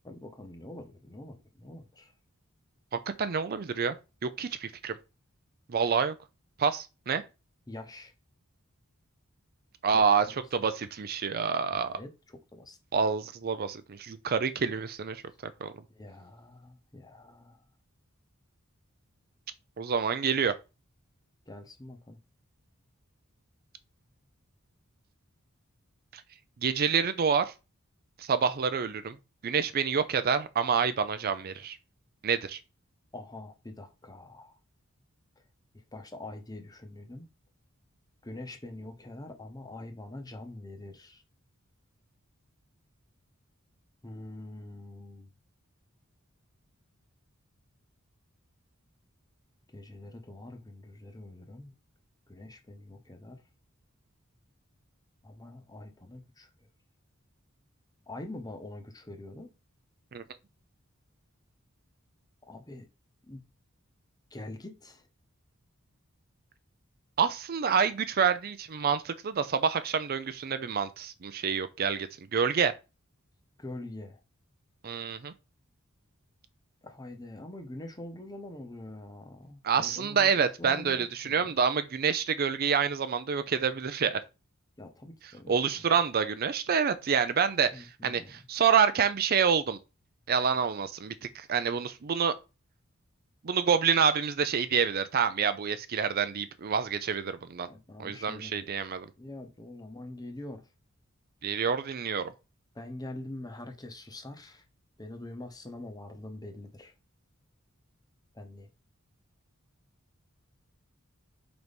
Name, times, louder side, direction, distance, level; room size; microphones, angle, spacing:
voice 1, 0.0-2.1 7.7-8.1 10.3-10.4 11.7-12.1 12.5-13.0 15.9-17.6 21.5-22.2 33.1-34.6 35.9-37.3 38.2-41.2 44.0-45.3 49.7-51.7 52.3-53.4 55.2-56.5 58.1-59.5 62.4-62.9 63.3-63.4 64.3-65.0 73.6-74.2 76.8-81.6 84.8-85.5 87.7-88.4 97.6-98.7 99.2-100.7 102.7-104.6 105.0-106.9 108.3-108.7, left 1 dB, 20° left, 0.9 m, -44 dB
voice 2, 2.9-3.9 4.2-5.0 5.7-6.1 6.6-7.2 9.8-10.3 10.5-12.0 12.9-15.8 19.8-20.5 26.1-26.2 26.6-27.5 28.2-29.2 29.4-31.8 32.2-32.6 60.1-60.2 67.2-72.7 74.8-75.3 79.6-84.2 85.5-89.8 90.3-92.3 93.4-97.7 98.0-99.1 101.4-102.3, right 6 dB, 45° right, 0.5 m, -27 dB
4.6 x 4.1 x 5.2 m
head